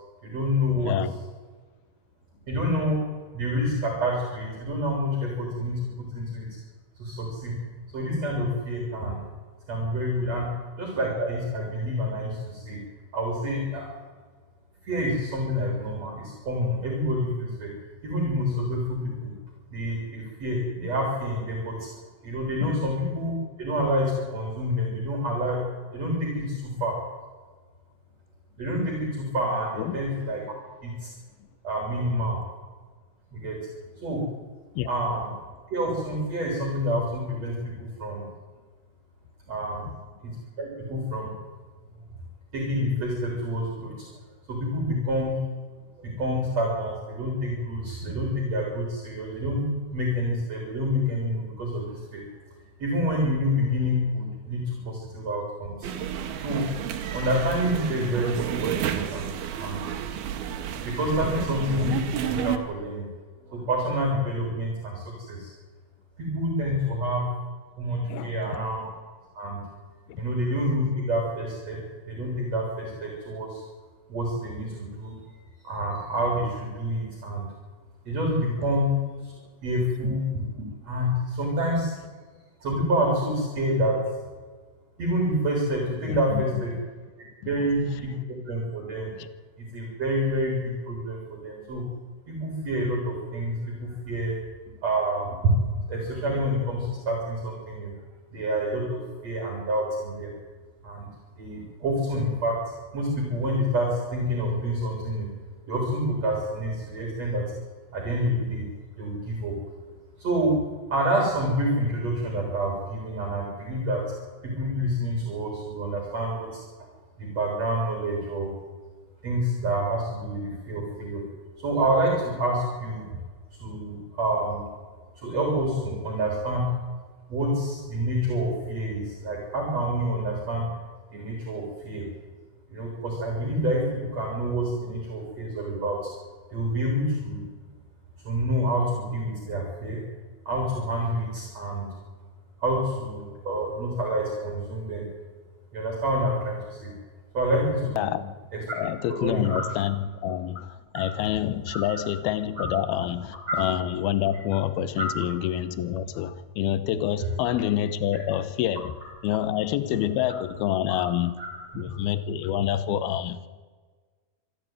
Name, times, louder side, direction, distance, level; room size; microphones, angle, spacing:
voice 1, 0.2-0.9 2.5-3.0 3.3-6.5 7.0-7.6 7.9-9.2 9.7-10.5 10.8-12.8 13.1-13.9 14.8-17.7 18.0-19.3 19.7-21.9 22.2-23.3 23.6-25.6 25.9-27.0 28.6-30.4 30.8-31.1 31.6-32.4 33.3-33.6 34.0-34.2 34.9-35.3 35.7-38.2 39.5-39.9 40.6-41.3 42.5-44.1 44.5-45.4 46.0-49.6 49.9-52.2 52.8-55.9 56.4-56.6 57.1-59.8 60.8-62.0 62.3-63.1 63.5-65.5 66.2-67.3 67.8-68.9 69.3-69.6 70.2-71.8 72.1-73.6 74.1-75.2 75.6-77.5 78.1-78.9 79.2-79.3 79.6-81.9 82.6-84.0 85.0-86.7 87.5-88.1 88.5-89.1 89.6-91.9 92.3-94.4 94.8-95.5 95.9-97.9 98.3-100.3 100.8-101.1 101.4-102.6 102.9-105.3 105.7-107.5 107.9-108.6 109.0-109.6 110.2-110.5 110.9-114.0 114.4-116.6 117.2-118.5 119.2-121.2 121.6-123.0 123.6-124.6 125.2-126.7 127.3-130.7 131.1-132.1 132.7-136.1 136.5-137.4 138.2-140.0 140.5-141.9 142.6-145.1 145.7-146.9 147.3-148.0 148.5-148.8 149.1-149.6 150.9-151.1 151.7-151.8 152.6-152.7 153.4-153.6 155.0-155.1 157.2-157.3 161.4-161.5, equal, 45° right, 4.5 m, -28 dB
voice 2, 0.8-1.2 22.6-22.8 29.8-30.0 34.8-34.9 68.1-68.4 70.1-70.2 86.1-86.4 89.2-89.3 148.0-148.3 148.7-158.9 159.2-161.3 161.8-163.5, left 11 dB, 80° left, 2.8 m, -27 dB
sound 1, 55.8-62.6, right 9 dB, 80° right, 3.2 m, -31 dB
26.0 x 11.5 x 9.1 m
omnidirectional pair, 4.3 m